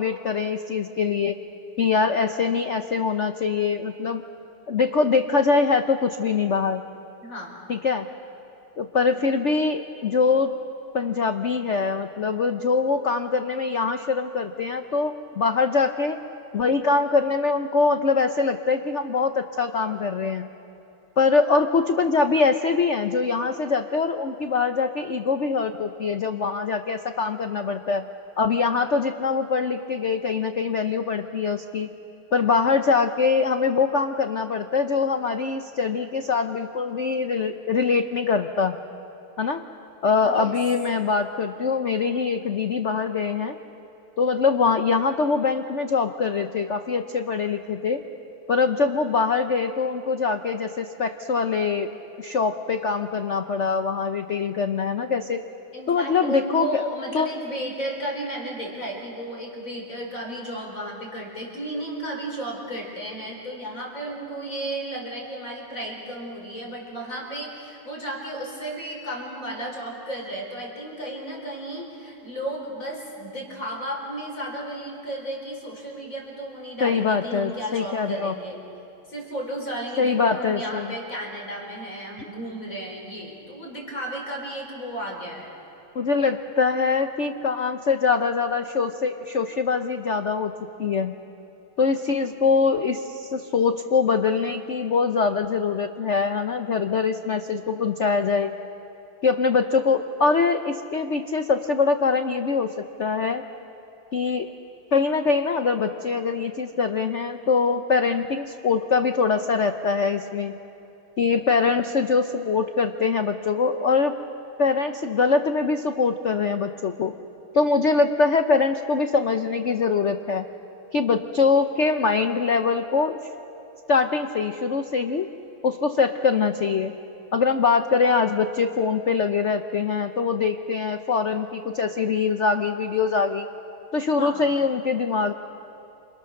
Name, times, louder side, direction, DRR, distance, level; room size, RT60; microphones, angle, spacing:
voice 1, 0.0-1.4 1.8-4.2 4.7-6.8 7.7-8.1 8.8-10.5 10.9-16.2 16.5-20.5 21.2-28.1 28.4-31.9 32.3-38.8 39.4-39.6 40.0-43.5 44.2-48.0 48.5-51.9 52.2-55.4 55.9-57.3 76.8-78.3 80.0-80.9 85.9-90.5 90.8-91.1 91.8-98.5 99.2-103.4 104.1-104.5 104.9-110.5 111.2-114.1 114.6-117.1 117.5-120.5 120.9-123.2 123.9-125.3 125.6-127.0 127.3-133.5 133.9-135.3, left 5 dB, 90° left, 7 dB, 0.6 m, -23 dB
voice 2, 7.2-7.6 40.2-40.5 55.7-78.6 79.1-85.5 134.2-134.5, right 1 dB, 35° left, 0 dB, 5.0 m, -33 dB
28.0 x 28.0 x 6.5 m, 2.8 s
omnidirectional pair, 2.4 m